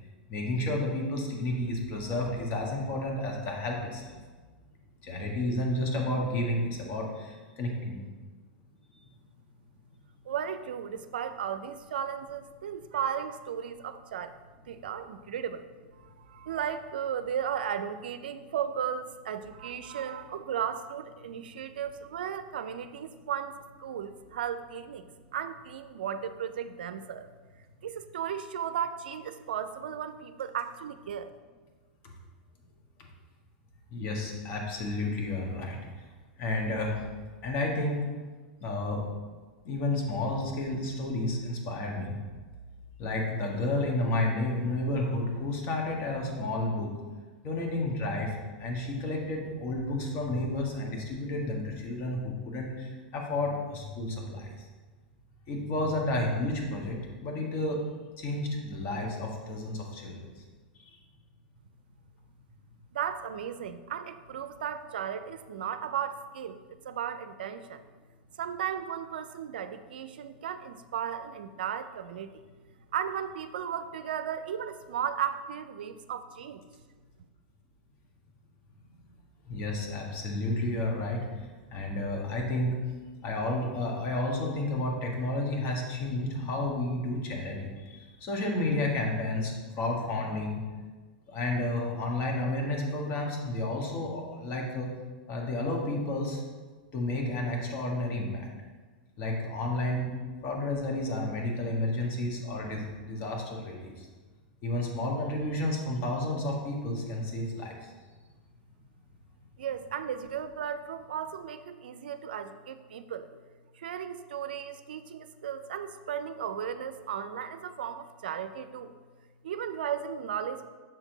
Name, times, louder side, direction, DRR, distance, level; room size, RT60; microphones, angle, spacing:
voice 1, 0.3-4.2 5.0-8.0 33.9-35.8 36.4-37.0 37.4-38.0 38.6-39.0 39.6-42.1 43.0-46.9 47.4-54.7 55.5-57.8 58.2-60.2 60.7-60.9 79.4-81.2 81.7-82.7 83.2-90.6 91.3-94.9 95.3-96.4 96.9-98.5 99.2-100.1 100.4-104.1 104.6-107.9, left 2 dB, 45° left, 0 dB, 1.5 m, -31 dB
voice 2, 10.2-14.3 14.7-15.6 15.9-25.1 25.3-27.3 27.8-31.3 62.9-66.6 66.8-67.8 68.4-72.4 72.9-76.6 109.6-113.4 113.7-118.9 119.4-120.6, right 8 dB, 80° right, 11 dB, 0.4 m, -35 dB
6.3 x 4.4 x 3.9 m, 1.4 s
hypercardioid pair, 105°, 5 cm